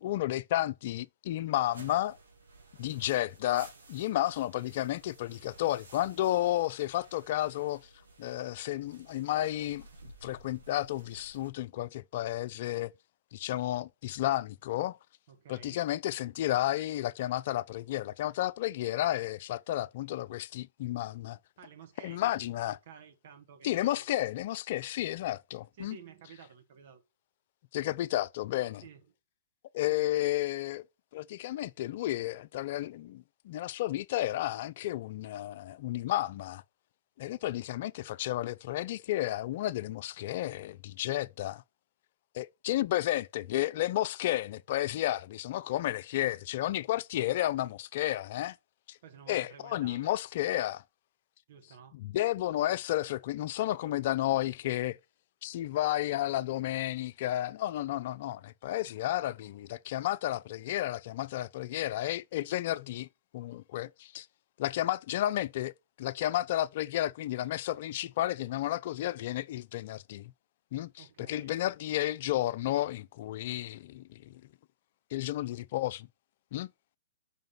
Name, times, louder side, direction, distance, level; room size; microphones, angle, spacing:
voice 1, 0.0-2.2 2.8-7.8 8.2-9.9 10.2-12.9 13.3-15.0 15.5-21.4 22.0-22.8 23.6-26.0 27.7-28.8 29.7-30.8 31.1-36.6 37.2-41.6 42.3-48.6 48.9-49.0 49.3-50.8 51.9-55.0 55.4-63.1 63.3-64.3 64.6-65.7 66.0-70.3 70.7-74.4 75.1-76.1 76.5-76.7, left 14 dB, 55° left, 0.4 m, -32 dB
sound 1, 1.7-11.5, right 2 dB, 80° right, 1.9 m, -55 dB
voice 2, 15.3-15.8 21.6-22.5 22.8-24.1 25.8-27.0 28.8-29.0 49.0-50.1 51.5-52.0 71.0-71.6, right 7 dB, 60° right, 1.3 m, -52 dB
5.7 x 3.8 x 5.7 m
hypercardioid pair, 115°, 0 cm